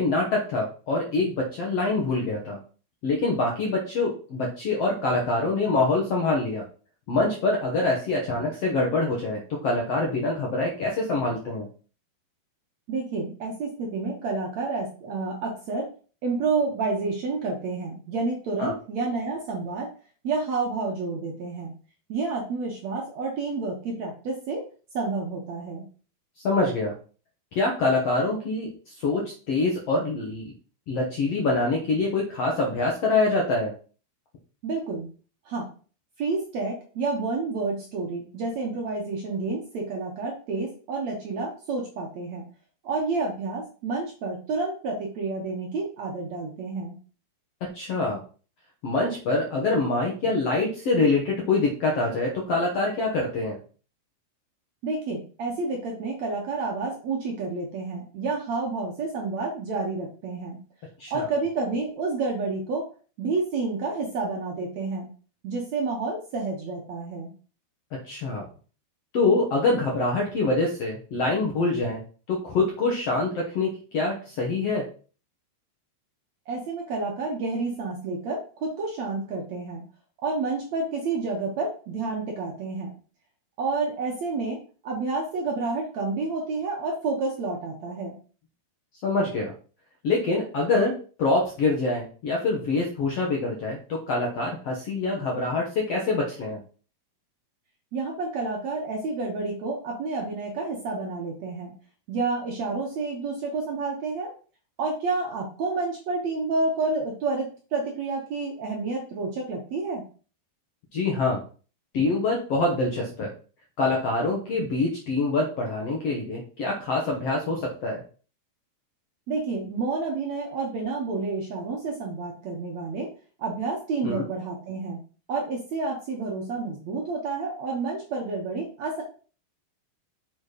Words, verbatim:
नाटक था और एक बच्चा लाइन भूल गया था, लेकिन बाकी बच्चों बच्चे और कलाकारों ने माहौल संभाल लिया। मंच पर अगर ऐसी अचानक से गड़बड़ हो जाए तो कलाकार बिना घबराए कैसे संभालते हैं? देखिए, ऐसी स्थिति में कलाकार ऐस अ, अक्सर इम्प्रोवाइज़ेशन करते हैं, यानी हाँ। तुरंत या नया संवाद या हाव-भाव जोड़ देते हैं। ये आत्मविश्वास और टीम वर्क की प्रैक्टिस से संभव होता है। समझ गया। क्या कलाकारों की सोच तेज और ल- लचीली बनाने के लिए कोई खास अभ्यास कराया जाता है? बिल्कुल, हाँ, फ्रीज़ टैग या वन वर्ड स्टोरी जैसे इम्प्रोवाइज़ेशन गेम्स से कलाकार तेज़ और लचीला सोच पाते हैं और ये अभ्यास मंच पर तुरंत प्रतिक्रिया देने की आदत डालते हैं। अच्छा। मंच पर अगर माइक या लाइट से रिलेटेड कोई दिक्कत आ जाए तो कलाकार क्या करते हैं? देखिए, ऐसी दिक्कत में कलाकार आवाज ऊंची कर लेते हैं या हाव भाव से संवाद जारी रखते हैं और अच्छा। कभी-कभी उस गड़बड़ी को भी सीन का हिस्सा बना देते हैं, जिससे माहौल सहज रहता है। अच्छा। तो अगर घबराहट की वजह से लाइन भूल जाएं तो खुद को शांत रखने की क्या सही है? ऐसे में कलाकार गहरी सांस लेकर खुद को शांत करते हैं और मंच पर किसी जगह पर ध्यान टिकाते हैं और ऐसे में अभ्यास से घबराहट कम भी होती है और फोकस लौट आता है। समझ गया। लेकिन अगर प्रॉप्स गिर जाएं या फिर वेशभूषा बिगड़ जाए तो कलाकार हंसी या घबराहट से कैसे बचते हैं? यहाँ पर कलाकार ऐसी गड़बड़ी को अपने अभिनय का हिस्सा बना लेते हैं या इशारों से एक दूसरे को संभालते हैं। और क्या आपको मंच पर टीम वर्क और त्वरित प्रतिक्रिया की अहमियत रोचक लगती है? जी हाँ, टीम वर्क बहुत दिलचस्प है। कलाकारों के बीच टीम वर्क बढ़ाने के लिए क्या खास अभ्यास हो सकता है? देखिए, मौन अभिनय और बिना बोले इशारों से संवाद करने वाले अभ्यास टीम वर्क हम्म। बढ़ाते हैं और इससे आपसी भरोसा मजबूत होता है और मंच पर गड़बड़ी आसान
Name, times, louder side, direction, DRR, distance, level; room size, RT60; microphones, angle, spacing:
voice 1, 0.0-2.6 3.0-6.6 7.1-11.7 18.6-18.7 26.4-26.9 27.5-28.7 29.0-29.2 29.5-30.4 30.9-33.7 47.7-48.2 48.8-53.6 61.0-61.3 68.0-68.5 69.1-72.0 72.3-74.8 89.0-89.5 90.0-90.9 91.2-96.6 110.9-111.4 111.9-113.3 113.8-118.0 124.0-124.2, left 3 dB, 60° left, -1 dB, 1.7 m, -25 dB
voice 2, 12.9-15.9 16.2-19.9 20.2-21.7 22.1-24.6 24.9-25.8 34.6-35.1 35.5-35.7 36.2-42.5 42.8-47.0 54.8-60.6 61.1-62.9 63.2-65.1 65.4-67.3 76.5-79.8 80.2-82.9 83.6-88.2 97.9-101.7 102.1-104.3 104.8-110.0 119.3-123.1 123.4-125.0 125.3-129.0, right 3 dB, 60° right, 0 dB, 1.9 m, -29 dB
7.2 x 4.1 x 5.0 m, 0.38 s
omnidirectional pair, 4.5 m